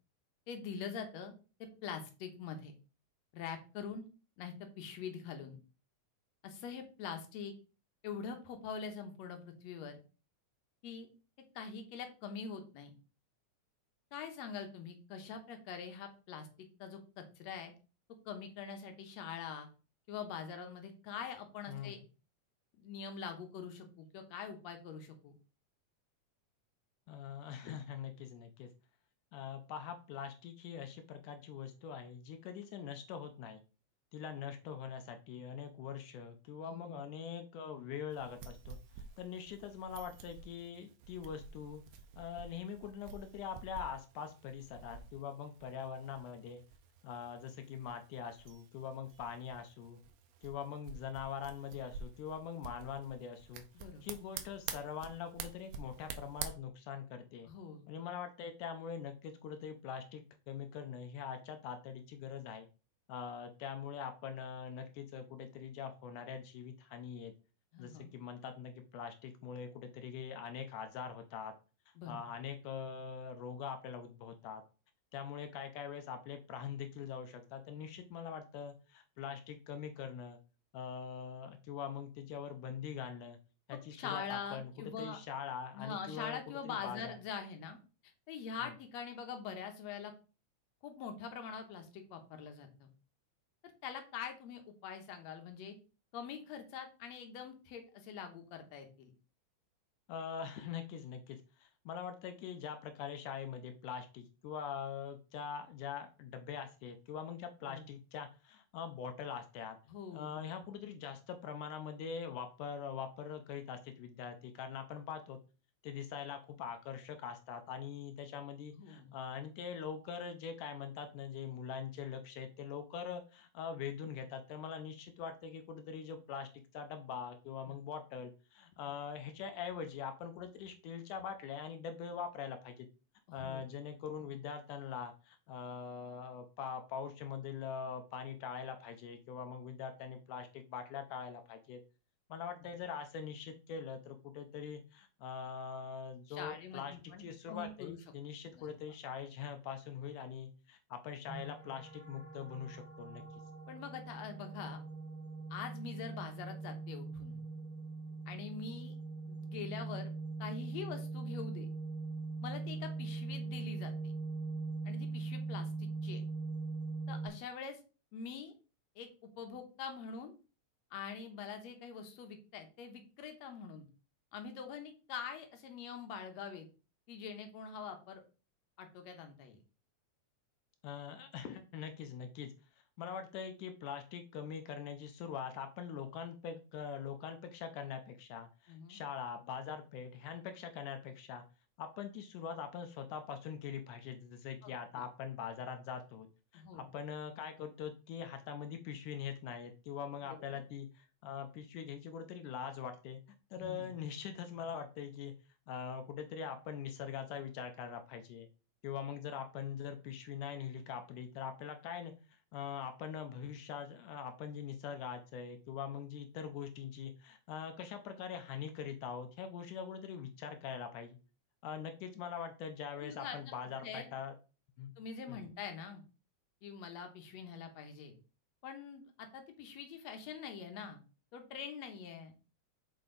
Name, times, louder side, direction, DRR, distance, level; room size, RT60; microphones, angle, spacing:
voice 1, 0.5-1.3 1.8-2.7 3.3-4.0 4.4-5.6 6.4-7.5 8.0-10.0 10.8-11.1 11.6-12.9 14.1-17.7 18.3-19.7 20.1-22.0 22.8-25.4 36.6-37.1 53.7-54.0 57.4-57.9 67.7-68.1 72.0-72.2 83.7-85.2 85.7-87.8 88.0-90.1 90.8-92.9 93.8-95.8 96.1-99.1 107.7-107.9 109.9-110.5 118.7-119.2 127.7-127.8 133.3-133.6 146.3-148.0 148.5-148.7 153.7-154.8 155.5-157.4 158.3-159.0 159.3-160.1 160.4-161.7 162.4-164.1 164.8-166.2 167.1-167.8 168.1-168.5 169.0-170.3 170.9-173.9 174.3-176.7 177.1-178.2 178.8-179.6 188.7-189.0 194.6-195.0 196.5-196.9 200.2-200.6 203.5-203.9 223.0-223.4 223.8-224.1 225.0-226.0 226.6-228.2 228.6-231.0 231.3-232.4, left 6 dB, 65° left, 5 dB, 2.2 m, -44 dB
voice 2, 27.1-28.7 29.3-33.6 34.1-38.8 39.2-41.8 42.2-46.6 47.0-50.0 50.4-53.6 54.0-57.5 57.9-62.7 63.1-67.3 67.8-71.5 72.1-74.6 75.1-80.4 80.7-83.4 83.7-86.4 86.6-87.2 88.6-88.7 100.1-109.8 110.1-115.4 115.8-132.9 133.3-141.8 142.3-153.2 180.8-182.5 183.0-191.4 191.8-196.3 196.5-203.2 203.5-205.3 205.7-208.5 208.8-212.1 212.5-221.2 221.6-224.4 224.8-224.9 225.3-225.4, left 7 dB, 85° left, 7 dB, 2.2 m, -43 dB
sound 1, 38.1-56.5, right 7 dB, 70° right, 1.7 m, -49 dB
sound 2, 151.3-167.3, right 3 dB, 10° left, 0.5 m, -41 dB
6.7 x 4.7 x 3.9 m, 0.34 s
omnidirectional pair, 3.5 m